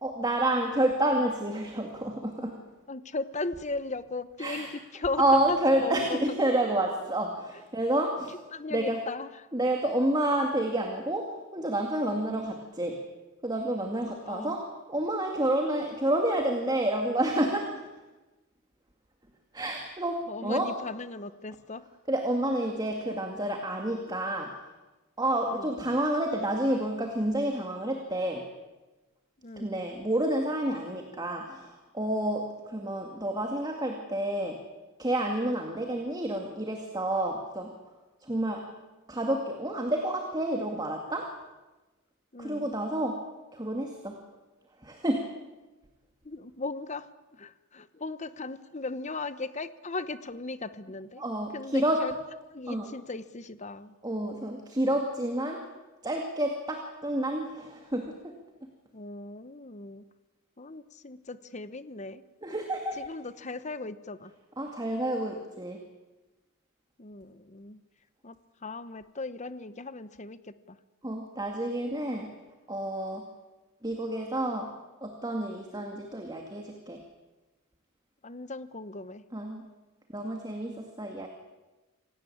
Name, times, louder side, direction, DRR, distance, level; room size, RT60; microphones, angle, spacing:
voice 1, 0.0-2.6 4.4-4.7 5.2-8.3 8.7-9.0 9.5-13.0 13.4-17.8 19.5-20.7 22.1-24.6 25.2-28.5 29.6-34.6 35.0-37.7 38.2-38.7 39.1-41.4 42.4-44.2 44.8-45.3 51.2-52.0 52.7-52.9 54.0-55.7 56.0-58.3 58.6-58.7 62.4-63.0 64.6-65.8 71.0-72.3 72.7-73.3 73.8-74.7 75.0-77.0 79.3-79.7 80.1-81.3, right 1 dB, 20° right, 3 dB, 2.2 m, -29 dB
voice 2, 2.9-6.4 8.5-9.5 14.2-14.6 20.3-21.8 25.5-25.7 29.4-29.8 42.3-42.7 46.2-51.2 51.5-52.1 52.5-53.9 58.9-60.0 60.6-62.2 63.0-64.3 67.0-67.8 68.2-70.8 78.2-79.2, left 3 dB, 35° left, 13 dB, 1.0 m, -37 dB
27.0 x 17.5 x 8.7 m, 1.1 s
head